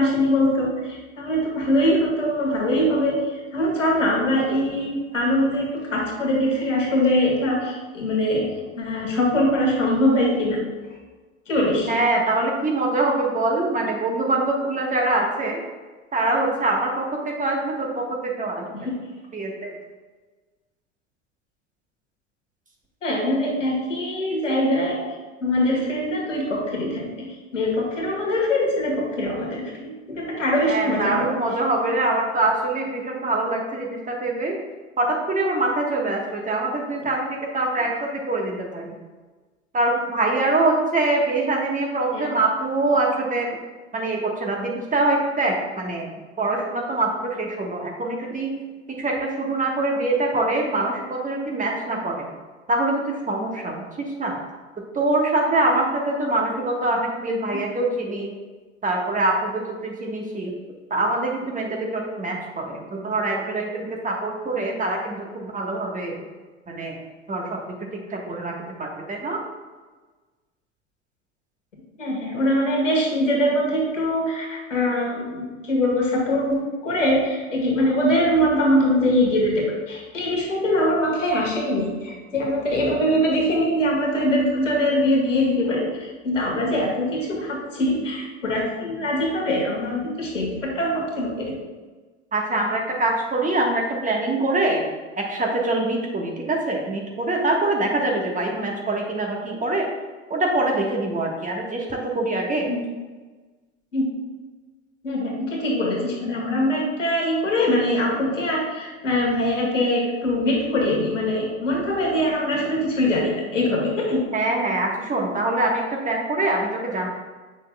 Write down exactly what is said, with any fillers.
আসেনি বলতো? তাহলে তো ভালোই হতো, ভালোই হবে। তাহলে চল না আমরা এই আনন্দে একটু কাজ করে দেখি আসলে এটা ই মানে আ সফল করা সম্ভব হয় কিনা। কি বলিস? হ্যাঁ, তাহলে কি মজা হবে বল? মানে বন্ধু-বান্ধব গুলা যারা আছে তারা হচ্ছে আমার পক্ষ থেকেও আসবে, তোর পক্ষ থেকেও আসবে বিয়েতে। হ্যাঁ, মানে একই জায়গায় আমাদের ফ্রেন্ডরা দুই পক্ষেরই থাকবে। মেয়ে পক্ষেরও আমাদের ফ্রেন্ড, ছেলে পক্ষেরও আমাদের ফ্রেন্ড। ব্যাপারটা আরো বেশি হ্যাঁ, মজা দারুণ হবে। মজা হবে রে। আমার তো আসলে ভীষণ ভালো লাগছে জিনিসটা ভেবে। হঠাৎ করে আমার মাথায় চলে আসলো যে আমাদের দুই ফ্যামিলিকে তো আমরা একসাথে করে দিতে পারি। কারণ ভাইয়ারও হচ্ছে বিয়ে শাদী নিয়ে হ্যাঁ, প্রবলেম, আপুও আসলে মানে এ করছে না। জিনিসটা হয় কি দেখ, মানে পড়াশোনা তো মাত্র শেষ হলো, এখনই যদি কিছু একটা শুরু না করে বিয়েটা করে, মানসিকতা যদি ম্যাচ না করে তাহলে কিন্তু সমস্যা, বুঝছিস না? তো তোর সাথে আমার সাথে তো মানসিকতা অনেক মিল, ভাইয়াকেও চিনি, তারপরে আপুকে তো তুই চিনিসই। তা আমাদের কিন্তু মেন্টালিটি অনেক ম্যাচ করে, তো ধর একজন একজনকে সাপোর্ট করে তারা কিন্তু খুব ভালোভাবে মানে ধর সবকিছু ঠিকঠাক করে রাখতে পারবে, তাই না? হ্যাঁ, হ্যাঁ, ওরা মানে বেশ নিজেদের মধ্যে একটু আহ কি বলবো সাপোর্ট করে এগিয়ে- মানে ওদের মতামত অনুযায়ী এগিয়ে যেতে পারে। এই বিষয়টা না আমার মাথায় আসেনি যে আমরা তো এভাবে ভেবে দেখিনি যে আমরা তো এদের দুজনের বিয়ে দিয়ে দিতে পারি। কিন্তু আমরা যে এত কিছু ভাবছি, ওরা কি রাজি হবে? আমাদের তো সেই ব্যাপারটাও ভাবতে হবে। আচ্ছা, আমরা একটা কাজ করি, আমরা একটা প্ল্যানিং করে একসাথে চল মিট করি, ঠিক আছে? মিট করে তারপরে দেখা যাবে যে ভাইব ম্যাচ করে কিনা বা কি করে, ওটা পরে দেখে নিবো আর কি। আরে চেষ্টা তো করি আগে। হুম, হ্যাঁ, হ্যাঁ, এটা ঠিক বলেছিস। মানে আমরা আমরা একটা ই করে মানে আপুকে আর আহ, ভাইয়াকে একটু মিট করিয়ে নিই, মানে মনে হবে যে আমরা আসলে কিছুই জানি না এইভাবে। হ্যাঁ, হ্যাঁ, হ্যাঁ, আচ্ছা শোন, তাহলে আমি একটা প্ল্যান করে আমি তোকে জানাবো।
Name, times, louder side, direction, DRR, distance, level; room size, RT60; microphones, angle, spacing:
voice 1, 0.0-3.2 3.5-8.4 8.8-10.6 11.5-11.9 18.7-18.9 23.0-25.0 25.4-27.3 27.5-31.3 42.1-42.3 72.0-91.6 102.7-102.8 103.9-104.1 105.0-114.2, left 1 dB, 90° left, -1 dB, 1.7 m, -22 dB
voice 2, 11.9-15.6 16.1-18.7 19.3-19.8 30.6-34.6 35.0-38.9 39.7-43.5 43.9-46.1 46.4-48.5 48.9-52.3 52.7-54.4 54.9-58.3 58.8-60.6 60.9-66.1 66.7-67.0 67.3-69.4 92.3-94.9 95.2-99.9 100.3-102.7 114.3-117.1, right 2 dB, 20° right, 0 dB, 1.4 m, -24 dB
8.0 x 6.1 x 2.3 m, 1.3 s
hypercardioid pair, 80°, 36 cm